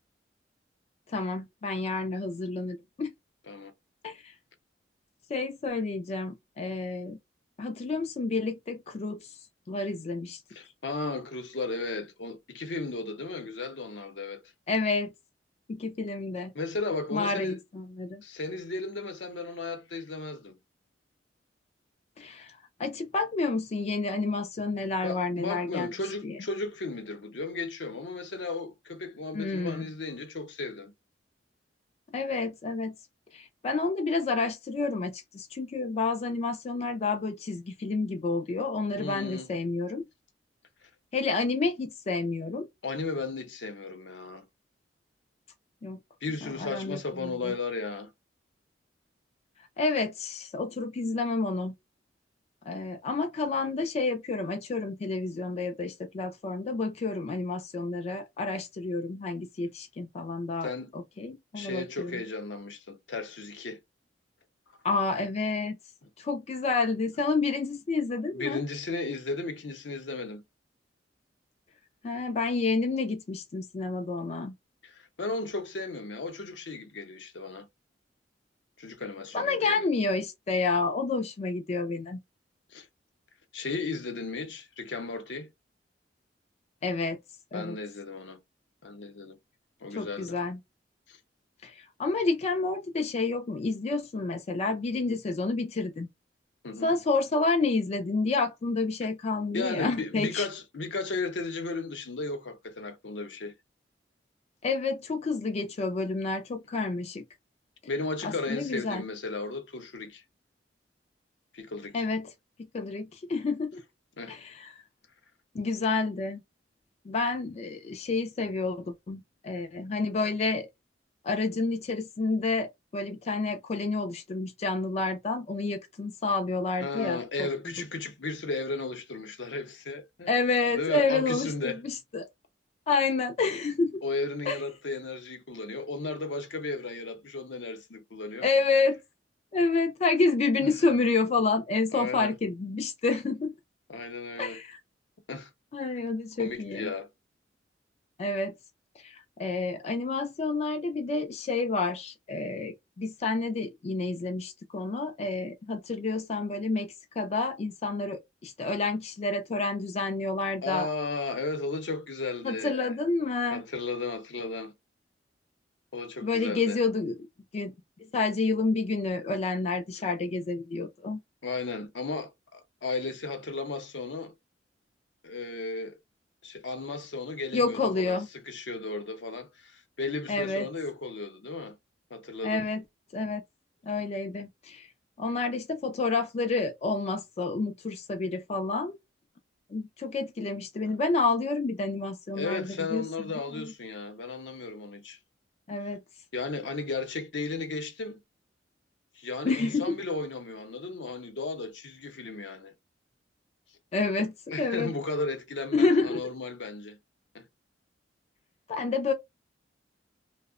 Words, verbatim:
Tamam. Ben yarına hazırlanırım. Tamam. Şey söyleyeceğim. Ee, hatırlıyor musun? Birlikte Croods'lar izlemiştik. Aa, Cruise'lar, evet. O, iki filmdi o da, değil mi? Güzeldi onlar da, evet. Evet. İki filmde. Mesela bak, onu Mağara sen, insanları. sen izleyelim demesen ben onu hayatta izlemezdim. Açıp bakmıyor musun yeni animasyon neler Ba- var neler bakmıyorum. gelmiş Çocuk diye? çocuk filmidir bu diyorum. Geçiyorum. Ama mesela o köpek muhabbetini falan Hmm. izleyince çok sevdim. Evet, evet. Ben onu da biraz araştırıyorum açıkçası. Çünkü bazı animasyonlar daha böyle çizgi film gibi oluyor. Onları ben de Hmm. sevmiyorum. Hele anime hiç sevmiyorum. Anime ben de hiç sevmiyorum ya. Yok, Bir sürü aram saçma yok sapan onunla. olaylar ya. Evet, oturup izlemem onu. Ee, ama kalan da şey yapıyorum, açıyorum televizyonda ya da işte platformda bakıyorum animasyonlara, araştırıyorum hangisi yetişkin falan daha Sen okey. Ona şeye çok bakıyorum. heyecanlanmıştın. Ters Yüz iki. Aa evet, çok güzeldi. Sen onun birincisini izledin mi? Birincisini izledim, ikincisini izlemedim. He, ben yeğenimle gitmiştim sinemada ona. Ben onu çok sevmiyorum ya. O çocuk şeyi gibi geliyor işte bana. Çocuk animasyonu Bana gibi geliyor. gelmiyor işte ya. O da hoşuma gidiyor benim. Şeyi izledin mi hiç? Rick and Morty. Evet, Ben de evet. izledim onu. Ben de izledim. O Çok güzeldir. güzel. Ama Rick and Morty'de şey yok mu? İzliyorsun mesela birinci sezonu bitirdin. Hı hı. Sana sorsalar ne izledin diye aklında bir şey kalmıyor Yani ya bir, pek. birkaç birkaç ayırt edici bölüm dışında yok hakikaten aklımda bir şey. Evet çok hızlı geçiyor bölümler çok karmaşık. Benim açık ara en Aslında sevdiğim güzel. mesela orada Turşu Rick. Pickle Rick. Evet Pickle Rick. Heh. Güzeldi. Ben e, şeyi seviyordum. E, hani böyle aracın içerisinde böyle bir tane koloni oluşturmuş canlılardan. Onun yakıtını sağlıyorlardı Ha, ya ev, küçük topluluk. küçük bir sürü evren oluşturmuşlar hepsi. Değil Evet mi? evren Aküsünde. oluşturmuştu. Aynen. O evrenin yarattığı enerjiyi kullanıyor. Onlar da başka bir evren yaratmış. Onun enerjisini kullanıyor. Evet. Evet. Herkes birbirini sömürüyor falan. En son Aynen. fark edilmişti. Aynen öyle. Ay, o da çok Komikti iyi. ya. Evet. Ee, animasyonlarda bir de şey var. Ee, biz seninle de yine izlemiştik onu. Ee, hatırlıyorsan böyle Meksika'da insanları işte ölen kişilere tören düzenliyorlar da Aa, evet, o da çok güzeldi. hatırladın mı? Hatırladım, hatırladım. O da çok Böyle güzeldi. geziyordu. Gün- Sadece yılın bir günü ölenler dışarıda gezebiliyordu. Aynen, ama ailesi hatırlamazsa onu, e, şey, anmazsa onu Yok gelemiyordu falan. oluyor. Sıkışıyordu orada falan. Belli bir süre sonra da Evet. yok oluyordu, değil mi? Hatırladım. Evet. Evet. Öyleydi. Onlar da işte fotoğrafları olmazsa, unutursa biri falan çok etkilemişti beni. Ben ağlıyorum bir de Evet, animasyonlarda sen onları biliyorsun da değil mi? alıyorsun ya. Ben anlamıyorum onu hiç. Evet. Yani hani gerçek değilini geçtim. Yani insan bile oynamıyor, anladın mı? Hani daha da çizgi film yani. Evet. Evet. Bu kadar etkilenmen anormal bence. Ben de böyle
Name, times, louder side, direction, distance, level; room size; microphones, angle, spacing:
voice 1, 1.1-3.1 4.0-4.3 5.3-7.2 7.6-9.3 9.7-10.4 14.7-15.1 15.7-16.5 17.1-18.2 22.2-25.9 26.2-26.4 29.3-29.9 32.1-32.9 33.3-40.0 41.1-42.7 45.8-46.0 46.4-47.5 49.8-51.7 52.7-62.2 64.8-65.8 66.2-68.6 72.0-74.5 79.3-82.2 86.8-87.2 87.5-87.8 89.9-90.6 91.6-96.1 96.8-100.5 104.6-107.2 108.2-109.0 111.9-112.3 112.7-113.8 114.3-114.7 115.5-116.4 117.1-120.7 121.2-127.5 130.3-132.3 132.9-134.0 134.5-134.6 138.4-139.0 139.5-143.5 144.4-144.8 145.7-146.9 148.2-148.5 149.0-160.9 162.4-163.6 166.2-167.1 167.5-167.7 168.1-171.2 177.5-178.3 180.3-180.7 182.4-182.8 183.1-183.4 183.8-184.9 185.2-189.0 189.7-193.7 195.7-196.0 199.4-199.9 203.9-204.9 205.7-206.3 208.7-209.1, left 3 dB, 35° left, 0.3 m, -29 dB
voice 2, 10.5-14.4 16.5-17.6 18.2-20.6 25.0-30.9 39.0-39.5 42.8-44.4 46.2-48.1 60.6-60.9 61.5-63.8 68.3-70.4 74.8-77.7 78.8-79.9 82.7-82.9 83.5-85.5 87.5-88.4 88.8-89.4 89.8-90.3 91.1-91.2 96.6-97.0 99.5-103.5 107.9-110.2 111.5-112.1 114.2-114.4 126.8-130.3 130.7-131.8 134.0-138.5 140.6-140.7 141.9-142.4 143.9-144.6 145.3-145.5 146.4-147.1 160.6-162.9 163.5-164.7 165.9-166.8 171.4-174.3 175.2-176.0 176.4-181.8 182.1-182.6 192.3-195.2 196.3-198.2 199.2-202.7 204.5-207.0 207.3-207.5, left 3 dB, 80° left, 0.7 m, -35 dB
2.7 x 2.0 x 2.4 m
head